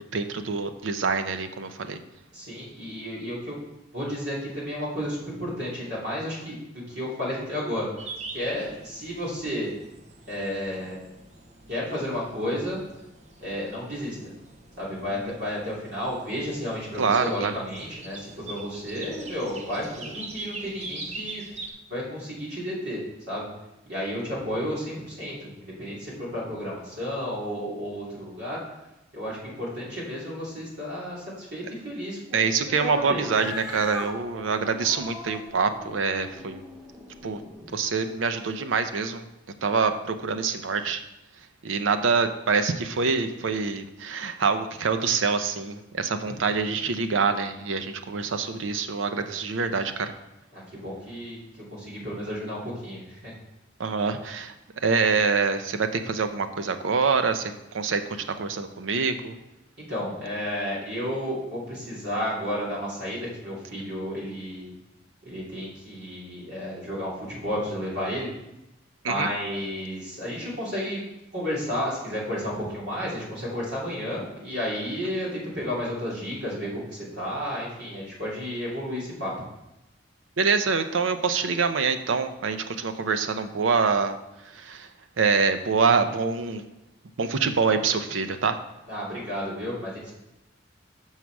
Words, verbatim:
dentro do design ali, como eu falei. Sim, e, e o que eu vou dizer aqui também é uma coisa super importante, ainda mais acho que do que eu falei até agora, que é se você é, quer fazer uma coisa, é, não desista, sabe? Vai até, vai até o final, veja se realmente para claro, você, logicamente, né? Se for para você, meu, faz tudo que não tem ninguém que vai conseguir te deter, sabe? E aí eu te apoio cem por cento, independente se for para programação ou, ou outro lugar. Eu acho que o importante é mesmo você estar satisfeito e feliz. É isso que é uma boa amizade, né, cara? Eu, eu agradeço muito aí o papo. É, foi, tipo, você me ajudou demais mesmo. Eu tava procurando esse norte. E nada, parece que foi, foi algo que caiu do céu, assim. Essa vontade de te ligar, né? E a gente conversar sobre isso. Eu agradeço de verdade, cara. Ah, que bom que, que eu consegui pelo menos ajudar um pouquinho. Aham. É, você vai ter que fazer alguma coisa agora? Você consegue continuar conversando comigo? Então, é, eu vou precisar agora dar uma saída, que meu filho, ele, ele tem que é, jogar um futebol, eu preciso levar ele. Uhum. Mas a gente consegue conversar, se quiser conversar um pouquinho mais, a gente consegue conversar amanhã. E aí eu tento pegar mais outras dicas, ver como que você tá, enfim, a gente pode evoluir esse papo. Beleza, então eu posso te ligar amanhã, então. A gente continua conversando. Boa, é, boa, bom, bom futebol aí pro seu filho, tá? Ah, obrigado, viu? Mas a gente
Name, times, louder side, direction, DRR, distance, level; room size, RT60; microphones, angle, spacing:
voice 1, 0.0-2.0 15.2-15.3 17.0-17.5 32.3-36.6 37.2-37.4 37.7-39.2 39.6-41.0 41.6-50.1 53.8-59.4 69.0-69.3 80.4-84.2 84.5-84.9 85.2-86.6 87.2-88.6, right 5 dB, 90° right, 8 dB, 0.6 m, -25 dB
voice 2, 2.3-3.6 3.9-6.6 6.9-7.9 8.3-9.7 10.3-11.0 11.7-12.8 13.4-14.2 14.8-21.4 21.9-23.0 23.3-23.5 23.9-28.6 29.1-32.4 32.8-33.5 46.2-46.4 50.5-51.4 51.7-53.3 59.9-64.7 65.2-68.3 69.0-71.0 71.3-79.3 88.9-90.1, equal, 60° right, -6 dB, 2.9 m, -32 dB
sound 1, 8.0-21.7, right 3 dB, 35° right, 0.7 m, -43 dB
Cat, 33.1-37.8, left 2 dB, 5° right, 0.7 m, -40 dB
6.2 x 5.6 x 4.6 m, 0.93 s
head